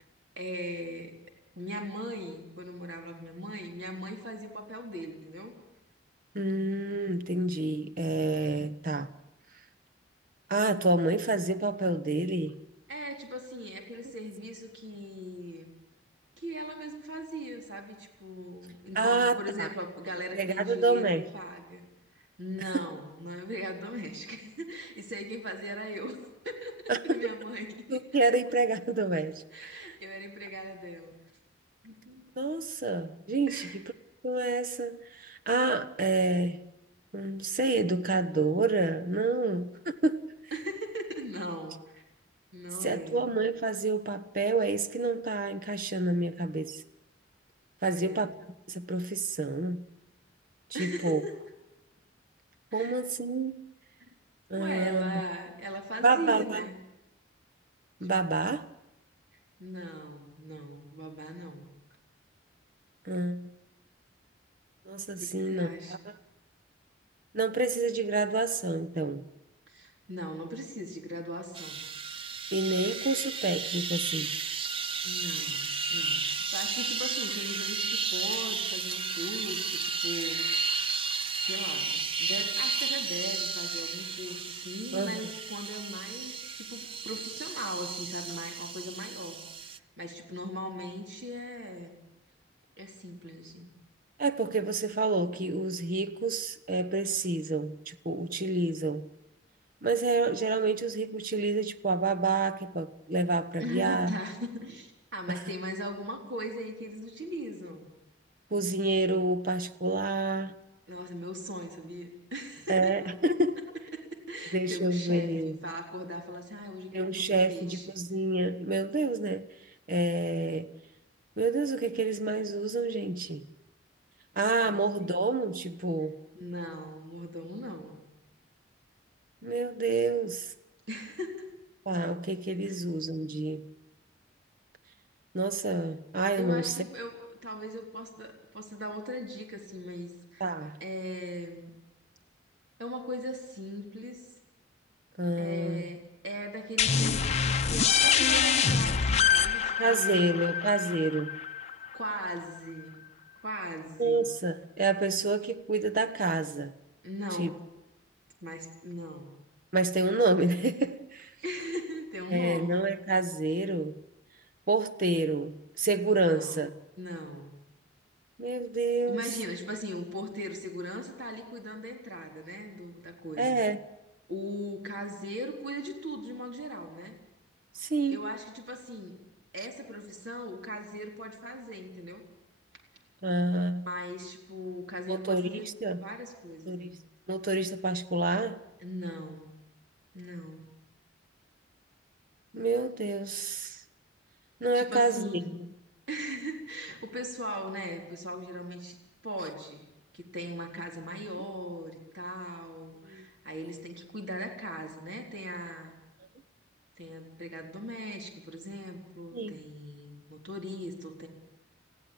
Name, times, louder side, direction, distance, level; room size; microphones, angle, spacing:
voice 1, 0.4-1.2 1.6-5.5 12.9-15.7 16.4-21.9 22.4-26.2 26.4-28.0 29.5-31.2 31.8-32.3 33.5-33.8 40.5-42.0 42.5-43.2 47.8-48.3 50.7-51.3 52.7-53.0 54.6-56.8 59.6-61.7 65.2-66.0 69.7-71.8 75.0-80.7 81.4-92.0 92.8-93.7 103.6-107.9 110.9-113.1 113.6-113.7 113.9-117.9 124.6-125.1 126.3-128.0 130.9-131.5 132.7-132.8 136.4-140.5 140.8-141.7 142.8-144.3 145.4-150.5 151.9-153.0 153.4-154.3 157.0-157.6 158.4-159.3 161.4-163.0 166.2-166.6 167.0-167.5 169.1-173.6 174.3-177.2 178.1-179.2 179.5-182.2 183.9-185.7 186.0-186.9 188.8-189.5 190.1-190.6 194.7-195.6 196.1-199.0 199.2-199.9 200.1-206.0 207.0-211.3, equal, 90° right, 4.0 m, -39 dB
voice 2, 6.3-9.1 10.5-12.5 18.9-19.7 20.3-21.2 22.7-22.9 26.9-27.3 27.9-30.0 32.4-33.9 34.2-36.6 37.1-40.2 42.8-46.8 47.8-48.3 48.7-49.8 50.7-51.2 52.7-53.7 54.5-55.2 56.0-56.6 58.0-58.7 63.0-63.5 64.8-65.7 67.3-69.2 72.5-74.3 84.9-85.2 94.2-99.0 99.8-104.2 105.3-105.4 108.5-110.5 112.7-113.6 114.5-115.6 116.9-119.5 119.9-120.7 121.4-123.5 124.4-126.2 129.4-130.5 131.9-133.7 135.3-136.7 140.4-140.8 145.2-145.8 149.8-151.3 154.0-156.7 157.4-157.5 159.7-161.3 162.3-164.0 164.7-166.7 168.4-169.3 173.4-173.8 177.8-178.2 183.2-183.9 185.1-186.0 186.7-187.0 187.3-188.6 192.5-193.8 194.6-195.7 203.1-203.3 209.3-209.6, right 2 dB, 50° right, 1.2 m, -28 dB
sound 1, 71.6-89.8, right 5 dB, 30° right, 0.7 m, -33 dB
sound 2, 146.8-152.2, left 7 dB, 40° left, 0.8 m, -26 dB
20.0 x 16.0 x 8.9 m
head